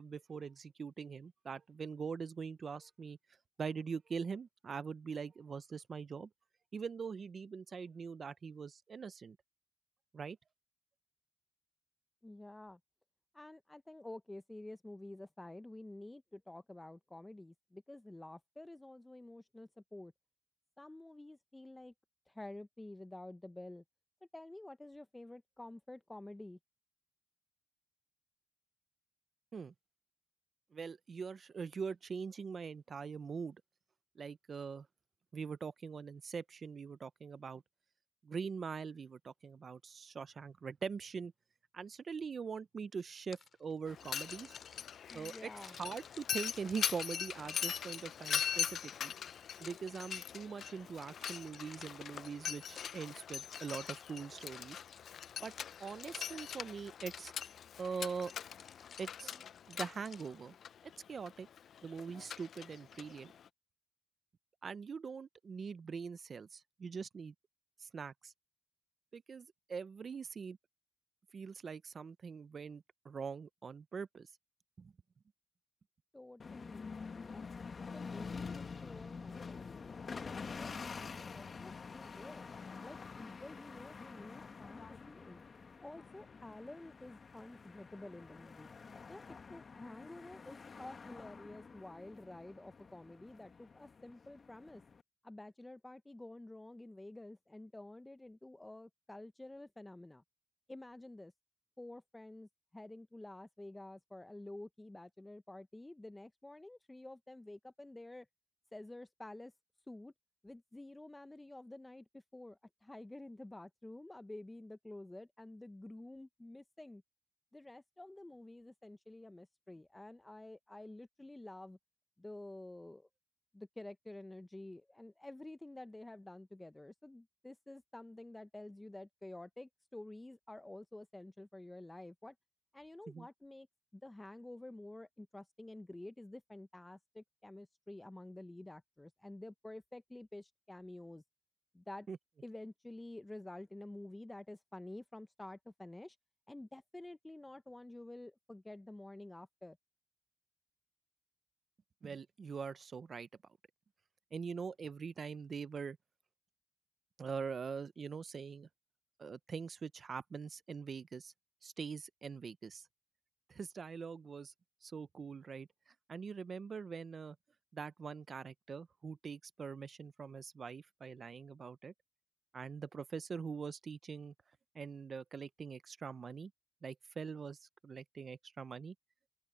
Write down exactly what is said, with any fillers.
before executing him. That when God is going to ask me, why did you kill him? I would be like, was this my job? Even though he deep inside knew that he was innocent, right? Yeah. And I think, okay, serious movies aside, we need to talk about comedies because laughter is also emotional support. Some movies feel like therapy without the bill. So tell me, what is your favorite comfort comedy? Hmm. Well, you're you're changing my entire mood. Like uh, we were talking on Inception, we were talking about Green Mile, we were talking about Shawshank Redemption, and suddenly you want me to shift over comedies. Uh, it's Yeah. hard to think any comedy at this point of time specifically because I'm too much into action movies and the movies which ends with a lot of cool stories. But honestly, for me, it's uh, it's The Hangover. It's chaotic. The movie's stupid and brilliant, and you don't need brain cells. You just need snacks because every scene feels like something went wrong on purpose. Totally. And the movie is so nice. Like it's so good. Like people who know who knew fantastically. Also, Alan is unforgettable in the movie. So, it took Hangover is a hilarious wild ride of a comedy that took a simple premise, a bachelor party gone wrong in Vegas, and turned it into a cultural phenomena. Imagine this: four friends heading to Las Vegas for a low key bachelor party. The next morning, three of them wake up in their Caesar's Palace suit with zero memory of the night before, a tiger in the bathroom, a baby in the closet, and the groom missing. The rest of the movie is essentially a mystery, and I I literally love the the character energy and everything that they have done together. So this is something that tells you that chaotic stories are also essential for your life. What and you know Mhm. what makes The Hangover more interesting and great is the fantastic chemistry among the lead actors and their perfectly pitched cameos that eventually result in a movie that is funny from start to finish and definitely not one you will forget the morning after. Well, you are so right about it. And you know, every time they were, uh, uh, you know, saying uh, things which happens in Vegas stays in Vegas. This dialogue was so cool, right? And you remember when uh, that one character who takes permission from his wife by lying about it, and the professor who was teaching and uh, collecting extra money, like Phil was collecting extra money,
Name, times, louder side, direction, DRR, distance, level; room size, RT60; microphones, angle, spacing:
voice 1, 0.0-3.2 3.6-6.3 6.7-9.4 10.1-10.4 29.5-29.7 30.7-33.6 34.2-34.9 35.3-37.6 38.2-41.3 41.7-44.5 45.1-49.1 49.6-54.8 55.4-55.5 55.8-57.3 57.8-58.3 59.0-60.5 61.1-61.5 61.8-63.3 64.6-67.3 67.8-68.3 69.1-70.6 71.3-74.3 74.8-74.9 133.1-133.3 142.1-142.2 152.0-153.3 154.3-156.0 157.2-158.7 159.2-161.3 161.6-162.8 163.5-164.5 164.8-167.4 167.7-171.9 172.5-174.3 174.7-176.5 176.8-178.9, right 5 dB, 55° right, 0.5 m, -43 dB
voice 2, 12.2-12.8 13.3-20.1 20.8-21.9 22.3-23.8 24.3-26.6 45.1-45.7 76.1-77.4 77.9-80.7 81.0-82.5 82.8-85.4 85.8-88.7 89.1-94.8 95.2-100.2 100.7-101.3 101.8-108.3 108.7-109.5 109.9-110.1 110.4-117.0 117.5-121.8 122.2-123.1 123.5-132.3 132.7-133.7 133.9-141.2 141.7-142.1 142.4-146.2 146.5-149.8, left 1 dB, 15° left, 0.6 m, -50 dB
sound 1, 43.0-43.7 44.2-47.8 48.2-50.5 51.0-54.1 54.5-56.6 56.9-57.6 58.2-60.5, left 6 dB, 65° left, 2.0 m, -59 dB
Mechanisms, 43.9-63.5, left 8 dB, 80° left, 0.3 m, -42 dB
sound 2, 76.4-95.0, left 5 dB, 50° left, 1.2 m, -48 dB
open air
cardioid pair, 95°, 0 cm